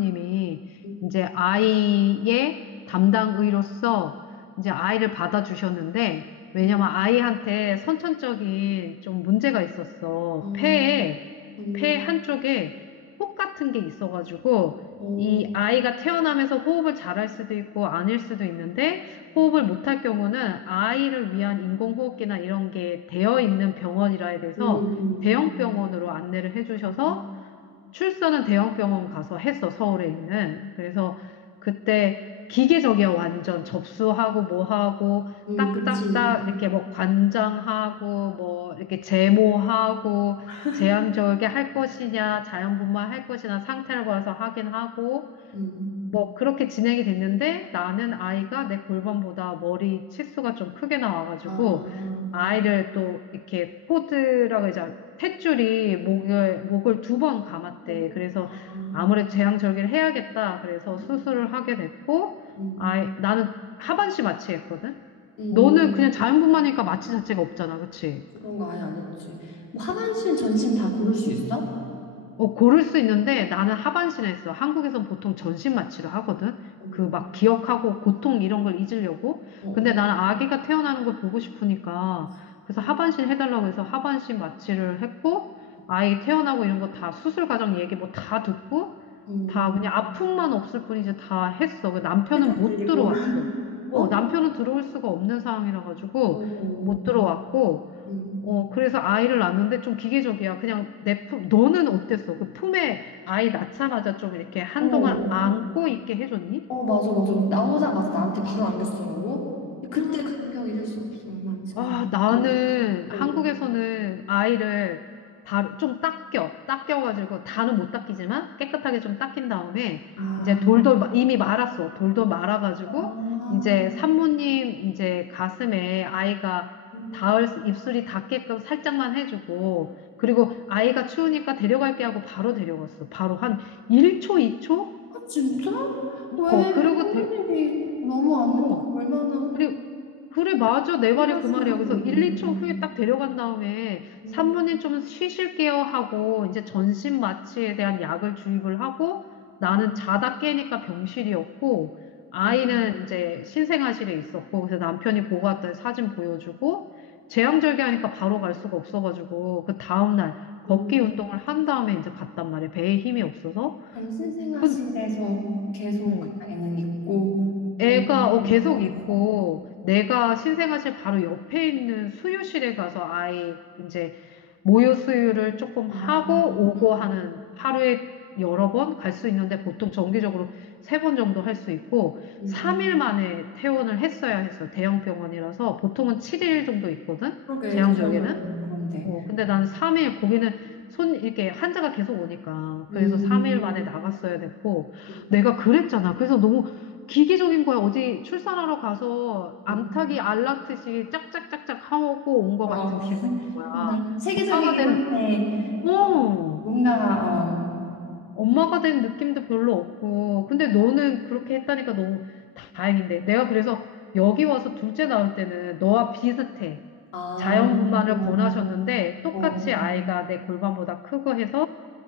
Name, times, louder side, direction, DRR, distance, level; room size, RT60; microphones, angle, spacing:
voice 1, 0.0-4.2 4.6-6.2 6.5-11.2 11.7-12.8 13.2-14.8 15.2-24.8 25.2-27.3 27.9-45.3 46.1-52.0 52.3-62.4 62.8-64.9 65.5-68.2 72.4-76.6 76.9-85.5 85.9-88.9 89.5-93.4 93.9-96.5 96.9-97.8 98.4-106.7 110.0-110.2 111.8-115.0 115.5-120.0 120.4-123.1 123.5-126.7 127.1-129.9 130.2-134.9 136.3-137.3 138.6-138.8 139.5-139.7 140.3-149.2 149.6-151.9 152.3-156.9 157.3-164.0 164.6-164.8 166.1-166.3 167.8-178.1 178.4-187.4 187.7-188.4 189.0-203.2 203.6-204.0 204.5-205.0 205.8-206.7 208.4-216.8 217.4-221.7, left 14 dB, 55° left, 15 dB, 0.6 m, -24 dB
voice 2, 10.4-10.8 11.6-11.9 15.0-15.4 24.6-25.3 26.8-27.0 35.5-36.3 40.4-40.9 45.5-45.9 51.4-52.3 57.9-58.0 58.4-59.0 60.9-61.1 62.6-62.8 65.4-65.8 68.3-69.4 69.7-71.7 76.8-77.2 79.6-79.9 82.8-82.9 89.3-89.6 92.3-93.5 93.9-94.2 96.3-96.9 98.1-98.3 104.8-105.3 106.7-109.5 109.8-112.0 112.3-112.5 113.1-113.4 120.2-120.6 123.0-123.8 126.9-127.3 135.3-139.5 141.1-142.4 144.2-144.5 149.7-149.8 152.4-152.5 160.7-160.9 163.9-165.4 165.7-167.4 167.9-168.0 168.4-168.9 175.9-176.2 182.4-182.7 187.5-189.1 192.9-193.5 194.2-194.3 199.7-199.8 202.7-203.0 203.2-203.4 203.7-205.6 206.0-206.2 206.6-207.6 208.5-208.6 217.1-217.7 218.1-218.5 219.3-219.6, left 2 dB, 75° left, 0 dB, 3.6 m, -26 dB
24.5 x 19.0 x 9.4 m, 2.4 s
figure-of-eight pair, 40°, 47 cm